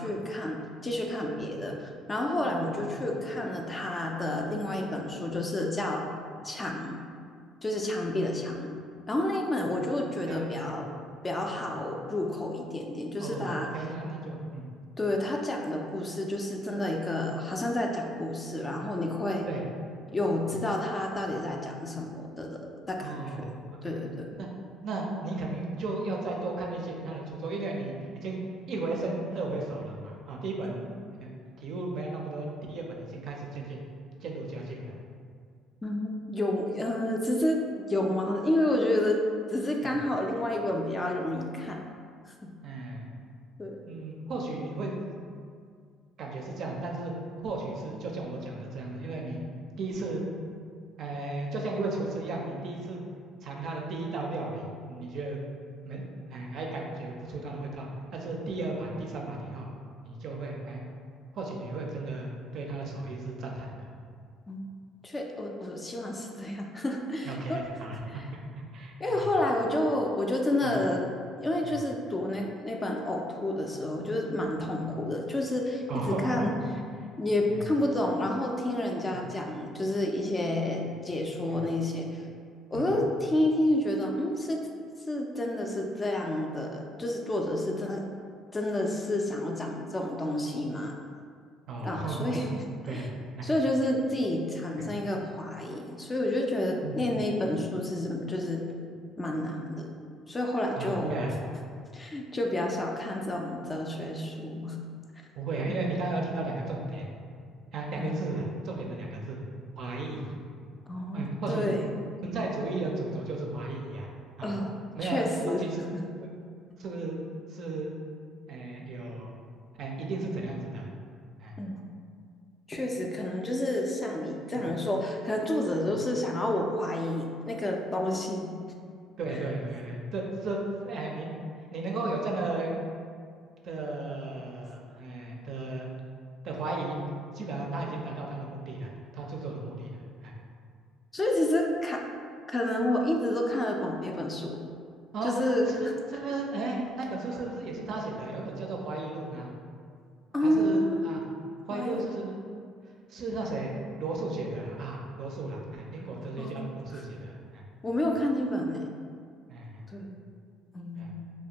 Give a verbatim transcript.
去看继续看别的，然后后来我就去看了他的另外一本书，就是叫墙，就是墙壁的墙。然后那一本我就觉得比较比较好入口一点点，就是把，对他讲的故事就是真的一个好像在讲故事，然后你会有知道他到底在讲什么的的感觉。对对对。那那你可能就要再多看一些他的著作，因为你已经一回生二回熟了嘛。啊，第一本体悟没那么多，第二本已经开始渐渐渐入佳境了。嗯，有呃，只是有吗？因为我觉得只是刚好另外一本比较容易看。嗯，对，嗯，或许你会感觉是这样，但是或许是就像我讲的这样的，因为你第一次，呃，就像一位厨师一样，你第一次尝他的第一道料理，你觉得没，哎，还感觉不出它的味道，但是第二盘、第三盘以后，你就会，哎，或许你会真的对他的手艺是赞叹的。确，我我希望是这样。因为后来我就我就真的，因为就是读那那本呕吐的时候，就是蛮痛苦的，就是一直看也看不懂，然后听人家讲就是一些解说那些，我就听一听就觉得，嗯，是是真的是这样的，就是作者是真的真的是想要讲这种东西吗？啊，所以所以就是自己产生一个怀疑，所以我就觉得念那本书是什么，就是蛮难的，所以后来就就比较少看这种哲学书。不会啊，因为你刚刚听到两个重点，啊，两个字，重点的两个字，怀疑。哦，对，存在主义的主轴就是怀疑呀。嗯，确实。其实是是，哎，有，哎，一定是怎样子的？确实，可能就是像你这样说，可能作者就是想要我怀疑那个东西。对对对对，这这哎，你你能够有这样的的哎的的怀疑，基本上他已经达到他的目的了，他著作的目的了。哎，所以其实看，可能我一直都看得懂那本书，哦、就是这个哎，那本书是不是也是他写的？有本叫做《怀疑论》啊，还是啊，《怀疑论》是。是那谁罗素写的啊？罗素啦，英国哲学家罗素写的。我没有看那本呢。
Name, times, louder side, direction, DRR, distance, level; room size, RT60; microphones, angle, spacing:
voice 1, 0.0-6.1 6.4-7.0 7.6-8.7 9.1-10.9 11.2-13.7 15.0-19.5 20.1-22.6 22.9-23.5 23.8-24.3 35.8-39.2 39.5-41.8 42.3-42.5 43.6-43.9 64.5-64.6 65.0-67.6 67.9-68.3 69.0-71.0 71.4-76.5 77.2-82.2 82.7-84.7 85.1-88.0 88.5-90.9 91.8-92.5 92.9-93.1 93.4-98.6 99.2-99.9 100.3-101.2 101.9-104.8 105.7-105.8 108.0-108.2 110.9-111.9 114.4-114.8 115.0-115.7 115.9-116.1 121.6-121.8 122.7-128.6 141.1-142.0 142.5-144.6 145.2-145.9 150.3-151.1 151.7-152.0 156.4-156.5 156.9-157.0 157.8-158.9 159.9-160.2 160.7-161.1, left 1 dB, 20° left, 1 dB, 0.3 m, -30 dB
voice 2, 2.4-2.9 10.3-10.8 11.1-11.2 13.2-14.7 19.5-19.6 23.0-23.5 23.8-23.9 24.4-24.5 24.8-27.9 28.2-28.4 28.7-30.8 31.1-31.3 31.6-33.8 34.2-34.9 39.8-39.9 42.6-43.1 43.9-44.9 46.2-49.4 49.8-50.2 51.0-53.0 53.4-55.4 55.8-56.0 56.3-59.7 60.0-60.8 61.3-63.9 67.2-69.3 70.6-70.8 71.6-71.7 74.8-75.1 75.9-76.4 77.5-77.6 79.1-79.2 81.5-81.6 82.7-83.0 91.7-92.4 92.8-93.1 93.4-93.5 96.8-97.1 97.5-97.6 100.8-101.3 105.3-107.1 107.7-109.4 109.8-110.3 111.1-111.7 112.2-114.1 114.4-114.5 114.9-115.9 116.2-116.3 116.8-117.2 117.5-117.9 118.5-119.3 119.8-120.9 121.4-121.5 124.5-124.6 129.2-131.4 131.7-132.7 133.6-135.9 136.4-137.0 137.3-140.3 145.1-145.3 145.7-149.5 150.4-151.2 151.7-152.4 153.1-157.6 159.5-159.8 161.0-161.1, right 2 dB, 60° right, 0 dB, 0.4 m, -35 dB
2.4 x 2.1 x 2.8 m, 2.1 s
supercardioid pair, 90°, 0 cm